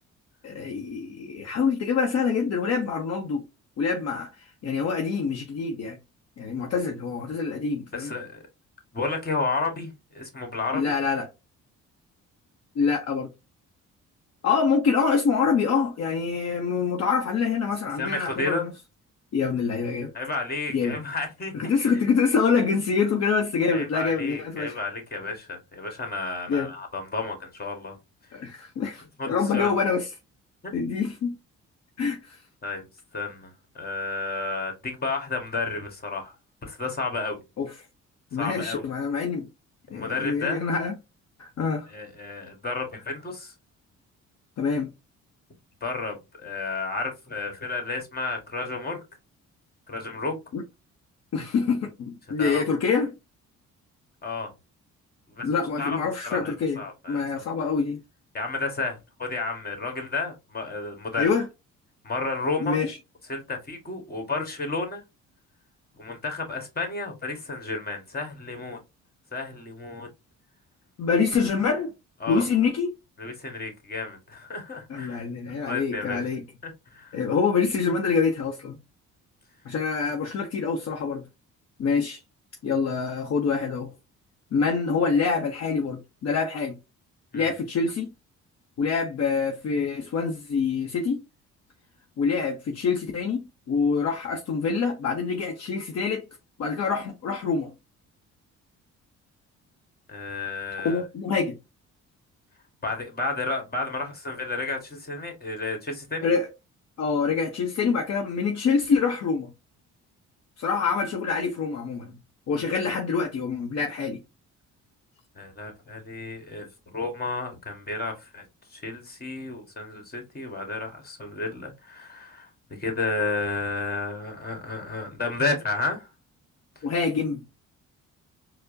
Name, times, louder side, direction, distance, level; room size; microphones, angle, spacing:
voice 1, 0.4-3.4 3.8-6.0 6.4-8.2 10.7-11.3 12.8-13.3 14.4-18.7 19.3-20.1 20.7-21.0 21.5-24.8 26.5-26.7 28.3-30.1 30.7-31.3 32.0-32.4 37.6-37.7 38.3-39.5 39.9-40.9 41.4-41.9 44.6-44.9 50.5-50.6 51.3-53.1 55.4-58.0 61.2-61.5 62.6-63.0 71.0-71.9 72.3-72.9 74.9-76.4 77.1-78.8 79.6-81.2 81.8-82.2 82.6-83.9 84.5-86.8 87.3-88.1 88.8-91.2 92.2-96.3 96.6-97.7 100.8-101.5 106.2-106.5 107.0-109.5 110.6-112.1 112.5-114.2 126.8-127.4, left 5 dB, 60° left, 0.7 m, -26 dB
voice 2, 7.9-8.4 8.9-10.9 18.0-18.7 20.1-21.5 21.8-21.9 23.7-28.0 28.3-28.4 29.2-29.7 30.6-30.7 32.6-32.9 33.1-36.3 36.6-37.4 38.3-38.8 39.9-40.6 41.9-43.5 45.8-49.0 49.9-50.4 52.4-52.6 54.2-54.5 55.3-55.5 55.8-57.2 58.3-61.3 62.0-62.8 63.3-65.0 66.0-68.8 69.3-70.1 72.2-72.5 73.2-75.3 75.6-76.3 76.6-77.2 87.3-87.5 100.1-101.0 102.8-106.3 115.3-118.4 118.7-126.1 126.7-126.9, left 3 dB, 30° left, 1.4 m, -32 dB
4.4 x 2.1 x 2.6 m
cardioid pair, 90°, 30 cm